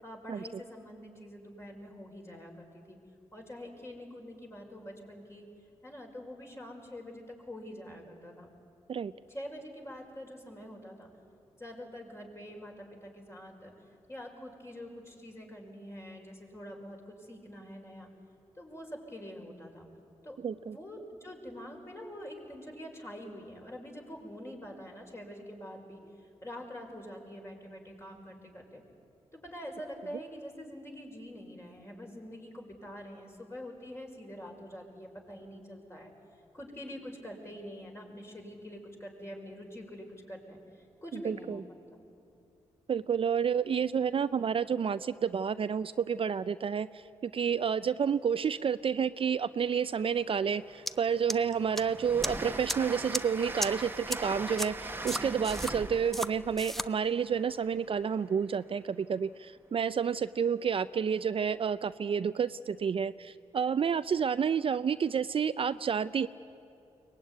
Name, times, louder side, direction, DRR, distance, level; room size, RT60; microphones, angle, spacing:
voice 1, 0.0-3.0 3.3-5.5 5.8-8.5 9.3-11.1 11.6-13.7 14.1-18.1 18.6-19.9 20.2-20.4 20.6-28.8 29.3-36.1 36.5-41.6 41.9-42.0, equal, 25° left, 0 dB, 5.3 m, -45 dB
voice 2, 20.4-20.8 41.2-41.6 42.9-66.3, right 7 dB, 50° right, 13 dB, 0.5 m, -30 dB
Train, 50.6-58.3, right 2 dB, 20° right, 1.2 m, -41 dB
sound 1, 50.9-51.0 51.3-51.8 52.2-52.3 52.7-52.8 53.1-53.2 53.6-53.7 54.1-54.2 54.6-54.7 55.1-55.7 56.1-56.3 56.6-56.9, equal, ahead, 0.6 m, -33 dB
23.0 x 19.0 x 9.6 m, 2.6 s
cardioid pair, 65°, 12 cm